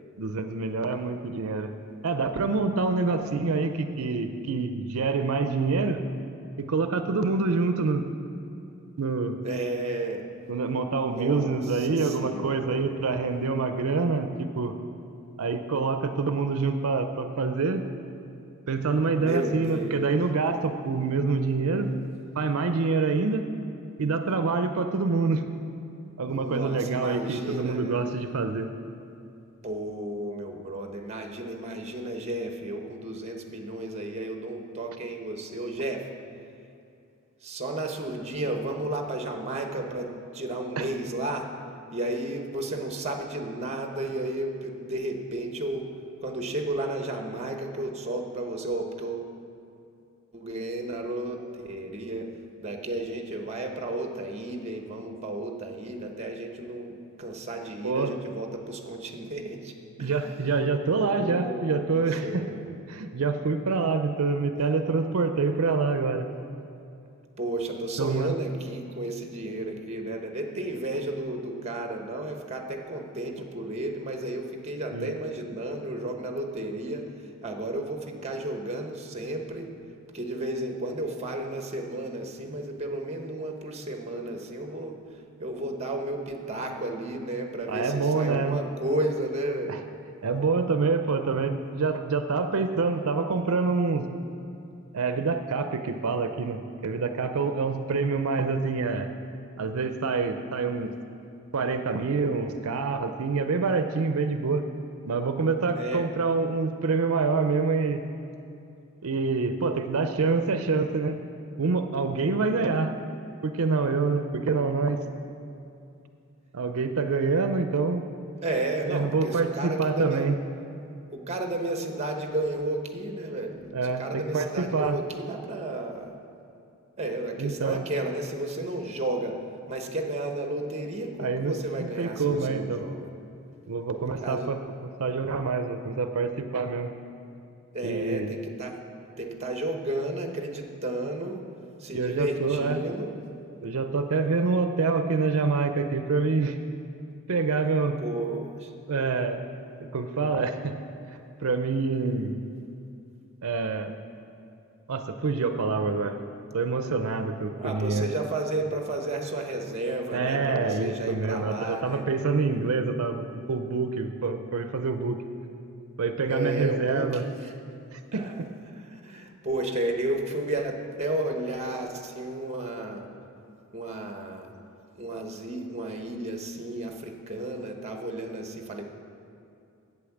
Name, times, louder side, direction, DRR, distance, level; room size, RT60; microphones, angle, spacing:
voice 1, 0.2-1.7 2.0-6.0 6.6-8.1 9.0-9.4 10.5-14.8 15.4-17.8 18.7-21.9 22.4-23.5 24.0-25.4 26.2-28.7 40.8-40.9 57.8-58.2 60.0-62.5 62.9-66.3 68.0-68.3 74.9-75.1 87.7-88.6 89.7-89.8 90.2-94.1 94.9-99.1 99.6-100.9 101.5-104.6 105.1-108.0 109.0-111.2 111.6-112.9 113.4-115.0 116.5-118.0 118.9-120.3 123.7-125.0 127.4-127.8 131.2-132.9 133.7-136.9 137.8-138.3 141.9-142.8 143.6-146.6 147.3-148.0 148.9-149.4 149.9-150.7 151.1-152.4 153.4-153.9 154.9-156.2 156.5-158.1 160.1-165.2 166.0-167.2 167.9-168.3, right 4 dB, 80° right, 8 dB, 0.5 m, -26 dB
voice 2, 9.4-10.2 11.0-13.2 19.2-20.1 26.3-28.2 29.6-36.1 37.4-41.5 41.9-45.9 46.2-49.3 50.3-52.3 52.6-59.7 60.0-60.4 61.0-62.7 67.4-79.7 80.1-85.0 85.4-89.8 105.7-106.0 118.4-120.3 121.1-126.2 127.0-129.4 129.7-133.1 134.2-134.5 137.7-138.7 139.2-141.4 141.8-143.1 148.0-148.7 157.5-162.0 166.3-167.6 168.1-168.4 168.7-173.1 173.7-174.5 174.9-178.8, right 1 dB, 30° right, 4 dB, 1.0 m, -33 dB
8.4 x 8.2 x 7.2 m, 2.6 s
head